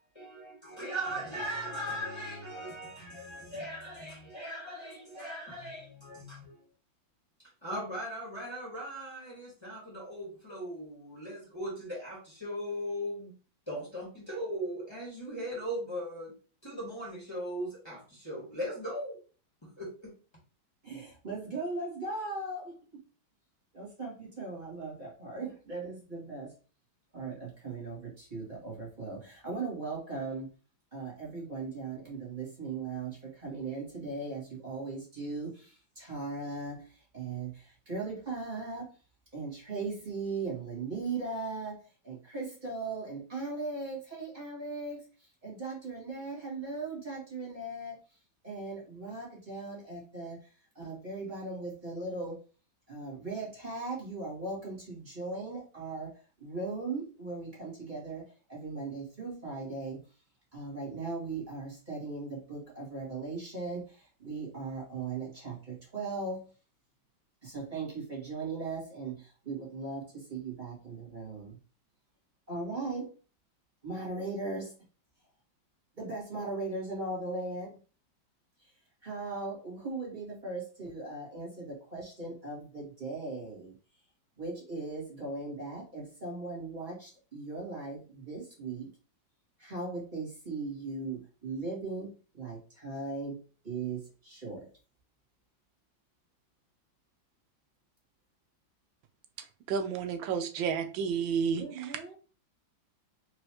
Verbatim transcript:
We are Jamboree, Jamboree, Jamboree, Jamboree. All right, all right, all right. It's time for the overflow. Let's go to the after show. Don't stump your toe as you head over to the morning show's after show. Let's go. Let's go, let's go. Don't stump your toe. I love that part. That is the best part of coming over to the overflow. I want to welcome uh, everyone down in the listening lounge for coming in today, as you always do. Tara and Girly Pop and Tracy and Lanita and Crystal and Alex. Hey, Alex. And Doctor Annette. Hello, Doctor Annette. And Rob down at the uh, very bottom with the little uh, red tag. You are welcome to join our room where we come together every Monday through Friday. Uh, right now we are studying the book of Revelation. We are on chapter twelve. So thank you for joining us, and we would love to see you back in the room. All right, moderators, the best moderators in all the land. How, who would be the first to uh, answer the question of the day, which is going back, if someone watched your life this week, how would they see you living like time is short? Good morning, Coach Jackie. Mm-hmm.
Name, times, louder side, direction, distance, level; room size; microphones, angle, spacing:
voice 1, 0.2-6.6 7.6-13.3 13.7-16.3 16.6-19.2 19.8-20.1, equal, 15° left, 1.6 m, -38 dB
voice 2, 20.8-23.0 23.7-26.5 27.1-30.5 30.9-39.0 39.3-41.8 42.0-48.2 48.4-52.5 52.9-56.1 56.4-60.0 60.5-66.5 67.4-71.6 72.5-73.1 73.8-74.7 76.0-77.8 78.6-78.7 79.0-83.7 84.4-88.9 89.6-94.7 101.6-102.1, right 3 dB, 25° right, 1.7 m, -38 dB
voice 3, 99.7-101.9, right 6 dB, 85° right, 1.4 m, -31 dB
4.5 x 3.0 x 2.9 m
omnidirectional pair, 2.1 m